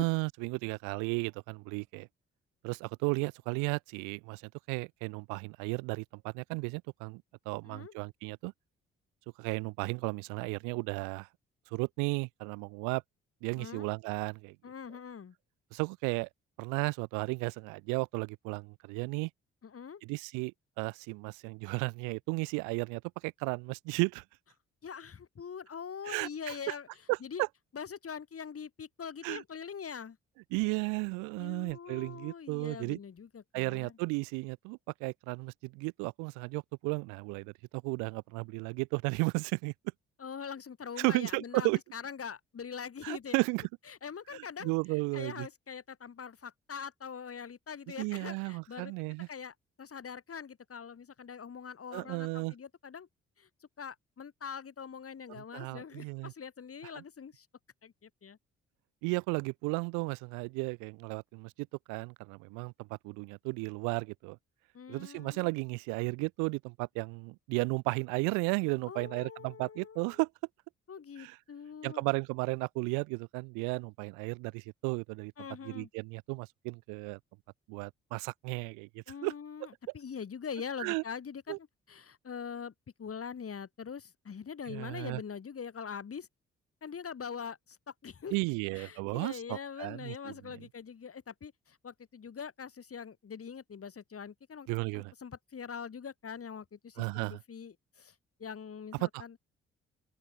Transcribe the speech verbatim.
Heeh, seminggu tiga kali gitu kan beli kayak terus aku tuh lihat suka lihat si Masnya tuh kayak kayak numpahin air dari tempatnya kan biasanya tukang atau mang Mhm. cuankinya tuh suka kayak numpahin kalau misalnya airnya udah surut nih karena menguap, dia ngisi Mhm. ulang kan kayak Mhm gitu. mhm. Terus aku kayak pernah suatu hari nggak sengaja waktu lagi pulang kerja nih, Mhm. jadi si, eee, si Mas yang jualannya itu ngisi airnya tuh pakai keran masjid. Ya ampun, oh iya ya, jadi bakso cuanki yang dipikul gitu yang keliling ya? Iya, heeh, yang keliling Oh, gitu. iya Jadi bener juga airnya kan. tuh diisinya tuh pakai keran masjid gitu, aku nggak sengaja waktu pulang. Nah, mulai dari situ aku udah nggak pernah beli lagi tuh dari Mas yang itu. Oh, langsung trauma ya? Semenjak Bener tahu sampai itu. sekarang nggak beli lagi gitu ya? Enggak Emang kan kadang enggak mau beli kayak lagi. harus kayak tertampar fakta atau realita gitu ya, Iya, Kak, baru makanya. kita kayak tersadarkan gitu kalau misalkan dari omongan orang atau Heeh. video tuh kadang suka mental gitu omongannya nggak, Mas? Mental, iya. Pas lihat sendiri Bahkan langsung syok, kaget ya. iya, aku lagi pulang tuh nggak sengaja kayak ngelewatin masjid tuh kan, karena memang tempat wudunya tuh di luar gitu. Itu tuh si Masnya Mmm. lagi ngisi air gitu di tempat yang dia numpahin airnya gitu, numpahin air ke tempat itu. Oh. Oh gitu. Yang kemarin-kemarin aku lihat gitu kan, dia numpahin air dari situ gitu, dari tempat Mhm. jerigennya tuh masukin ke tempat buat masaknya, kayak gitu. Mmm, tapi iya juga ya logika aja dia kan, eee, pikulan ya, terus akhirnya dari mana ya, Iya. bener juga ya kalau habis, kan dia nggak bawa stok Iya, nggak bawa iya iya stok kan bener ya masuk ngisinya. logika juga. Eh, tapi waktu itu juga kasus yang jadi inget nih bakso cuanki kan waktu itu Gimana semp gimana? sempet viral juga kan yang waktu itu Ah C-C-T-V hah. yang Apa tuh? misalkan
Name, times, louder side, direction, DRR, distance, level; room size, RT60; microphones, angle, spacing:
voice 1, 0.0-2.1 2.6-4.4 4.7-8.5 9.4-11.3 11.7-13.0 13.4-14.6 15.7-16.3 16.6-19.3 20.0-24.2 26.1-26.8 27.1-27.5 29.2-29.4 30.5-33.0 33.5-39.7 41.0-41.8 43.0-43.6 44.6-45.5 48.0-49.3 51.9-52.5 55.3-56.3 56.9-57.0 59.0-61.5 61.9-64.4 64.9-70.3 71.2-71.4 71.8-75.3 75.6-77.2 77.7-79.3 80.8-81.0 81.5-81.6 84.7-85.2 88.3-90.3 94.7-95.1 97.0-97.4 99.0-99.2, right 31 dB, 80° right, 2.4 m, -34 dB
voice 2, 13.5-13.9 14.6-15.3 19.6-20.0 24.8-26.9 27.2-27.4 27.7-30.2 31.4-34.0 40.2-43.4 43.9-44.7 45.1-48.9 49.3-53.1 53.4-53.5 53.8-57.5 57.8-58.4 64.7-65.5 68.9-70.2 70.9-72.0 75.4-75.9 79.1-82.7 83.0-86.3 86.8-88.3 88.7-94.7 94.9-99.4, left 6 dB, 50° left, 5.5 m, -43 dB
open air
hypercardioid pair, 45°, 30 cm